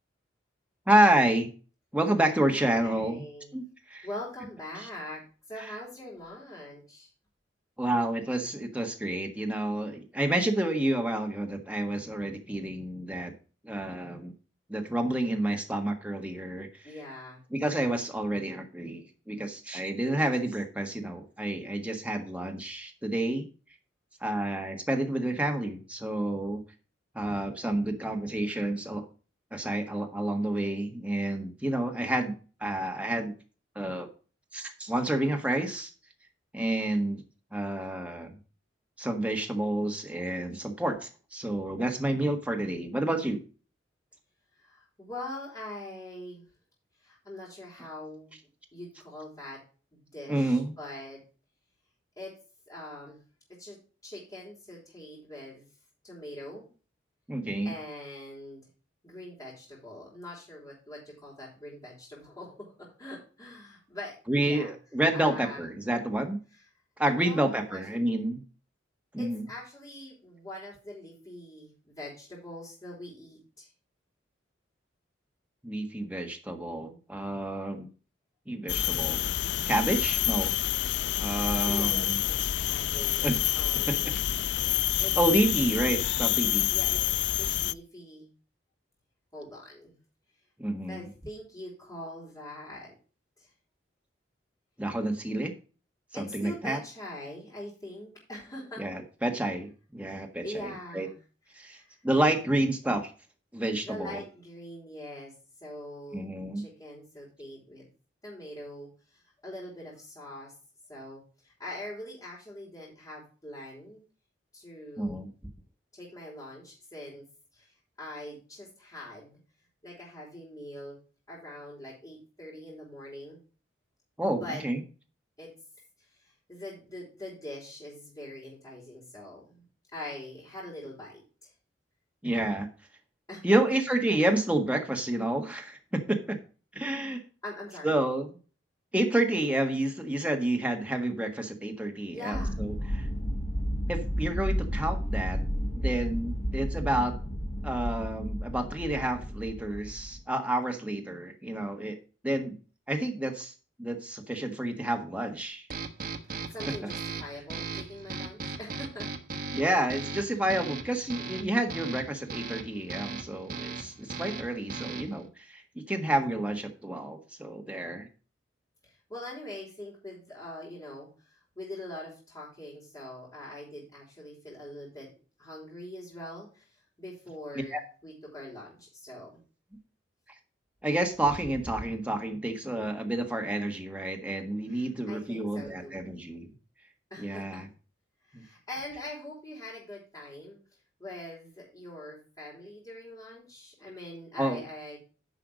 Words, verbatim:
Hi, welcome back to our channel. Hey, welcome back. So, how's your lunch? Wow, it was it was great. You know, I mentioned to you a while ago that I was already feeling that um that rumbling in my stomach earlier Yeah, because I was already hungry because I didn't have any yes. breakfast. You know, I I just had lunch today. Uh, I spent it with my family, so uh, some good conversations al- aside al- along the way, and you know, I had uh, I had uh one serving of rice and uh, some vegetables and some pork. So that's my meal for the day. What about you? Well, I I'm not sure how you'd call that dish, Mm, but it's um it's a chicken sautéed with tomato okay. and green vegetable. I'm not sure what what you call that green vegetable. But yeah. Green red bell pepper, Um is that the one? Uh, green bell no, it's pepper. I actually mean, it's mm, actually one of the leafy vegetables that we eat. leafy vegetable. Um, leafy vegetable. Cabbage? No. No, it's Um, not cabbage. Um, oh, it's leafy, right? It's not leafy. yeah, it's it's leafy. Hold on. I Mm-hmm. think you call that. Dahon ng sili? It's Something still like that? pechay, I think. Yeah, pechay. Yeah, pechay, right? Yeah, The light green stuff, the vegetable. light green, yes. So Mhm. chicken sautéed with tomato, a little bit of sauce. So I, I really actually didn't have plan to Mhm. take my lunch since I just had like a heavy meal around like eight thirty in the morning. Oh, But okay. it's the, the the dish is very enticing, so I had a little bite. Yeah. You know, eight thirty a m still breakfast, you know? I'm, I'm sorry. So, eight thirty a m, you s you said you had heavy breakfast at eight thirty a m. Yeah. So, if you're going to count that, then it's about, um, about three and a half laters uh, hours later, you know, it then I think that's that's sufficient for you to have lunch. Something justifiable taking my lunch. Yeah, it's justifiable because you, you had your breakfast at eight thirty a m. So it's it's quite early. So you know you can have your lunch at twelve. So there. Well, anyway, I think with uh, you know, we did a lot of talking, so I, I did actually feel a little bit hungry as well Yeah, before we took our lunch. So I guess talking and talking and talking takes a, a bit of our energy, right? And we need to I think refuel so that too. energy. Yeah. And I hope you had a good time with your family during lunch. I mean, I Oh, I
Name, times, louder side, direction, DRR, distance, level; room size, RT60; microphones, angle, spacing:
voice 1, 0.9-1.5 1.9-3.2 3.5-3.6 3.9-4.1 4.8-4.9 5.6-5.7 7.8-13.3 13.6-14.3 14.7-16.7 17.5-23.4 24.2-26.6 27.1-29.0 29.5-32.3 32.6-33.3 33.7-34.1 34.5-35.9 36.5-37.2 37.5-38.3 39.0-43.4 50.3-50.7 57.3-57.7 64.3-66.4 67.0-68.4 69.1-69.4 75.6-77.9 78.5-79.2 79.7-80.5 81.2-82.2 83.2-83.4 85.2-86.7 90.6-91.1 94.8-95.5 96.2-96.8 98.8-101.1 101.6-101.8 102.0-103.1 103.5-104.2 106.1-106.6 115.0-115.3 124.2-124.8 132.2-132.7 133.4-136.4 136.7-137.2 137.8-138.3 138.9-143.1 143.9-145.4 145.8-147.1 147.6-152.0 152.2-152.6 152.9-153.5 153.8-155.7 156.8-156.9 159.5-165.6 165.9-168.1 177.7-177.8 180.8-186.5 187.2-187.7 188.3-188.4 194.4-194.6, right 1 dB, 5° right, 3 dB, 1.6 m, -29 dB
voice 2, 2.7-3.6 4.0-7.1 16.8-17.4 44.6-46.4 47.0-48.3 48.7-49.6 49.9-51.2 52.2-52.3 52.7-53.2 53.6-53.8 54.0-55.6 56.0-56.6 57.6-58.6 59.0-64.7 65.1-65.6 67.1-68.0 69.2-73.7 81.6-84.1 84.6-85.1 86.7-87.0 87.4-88.3 89.3-89.9 90.9-92.9 93.4-93.5 96.1-98.8 100.1-101.2 101.6-102.0 103.8-105.3 105.6-107.8 108.2-110.5 110.9-114.0 114.5-115.2 115.9-117.2 117.5-119.4 119.8-121.0 121.3-123.4 124.4-124.6 125.4-125.5 126.0-131.5 133.3-133.6 137.4-138.0 142.1-142.6 156.5-159.1 159.4-159.5 168.8-175.1 175.4-179.3 184.7-186.0 187.1-187.6 188.3-190.6 191.0-195.0, left 1 dB, 20° left, -8 dB, 4.5 m, -43 dB
sound 1, 78.7-87.7, left 13 dB, 65° left, 0.4 m, -27 dB
sound 2, 142.3-150.2, equal, 40° left, 1.4 m, -32 dB
sound 3, 155.7-165.3, right 4 dB, 50° right, 1.2 m, -38 dB
10.5 x 5.7 x 5.1 m, 0.36 s
head